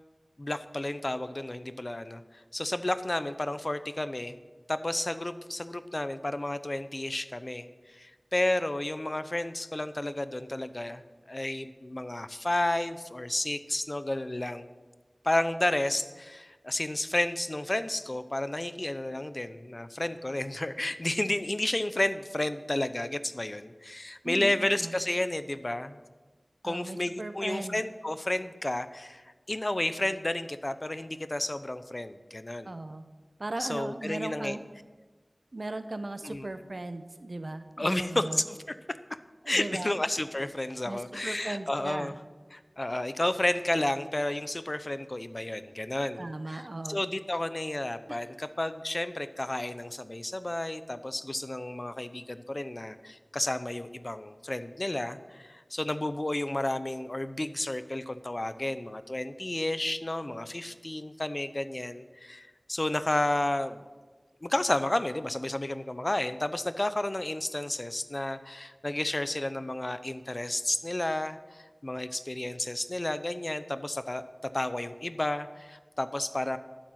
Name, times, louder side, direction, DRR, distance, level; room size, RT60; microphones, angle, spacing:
voice 1, 0.4-2.2 2.5-4.4 4.7-11.0 11.3-14.7 15.2-26.0 26.6-32.7 33.6-34.6 36.2-36.5 37.8-38.7 39.5-42.1 42.5-63.8 64.4-74.2 74.5-76.6, left 1 dB, 45° left, 12 dB, 0.7 m, -31 dB
voice 2, 24.2-25.0 26.6-27.8 32.6-33.1 33.4-34.6 35.5-38.4 39.4-40.0 40.8-42.1 46.2-47.0 48.1-48.2, right 2 dB, 70° right, 9 dB, 0.9 m, -37 dB
11.5 x 7.5 x 9.1 m, 1.3 s
wide cardioid pair, 45°, 0 cm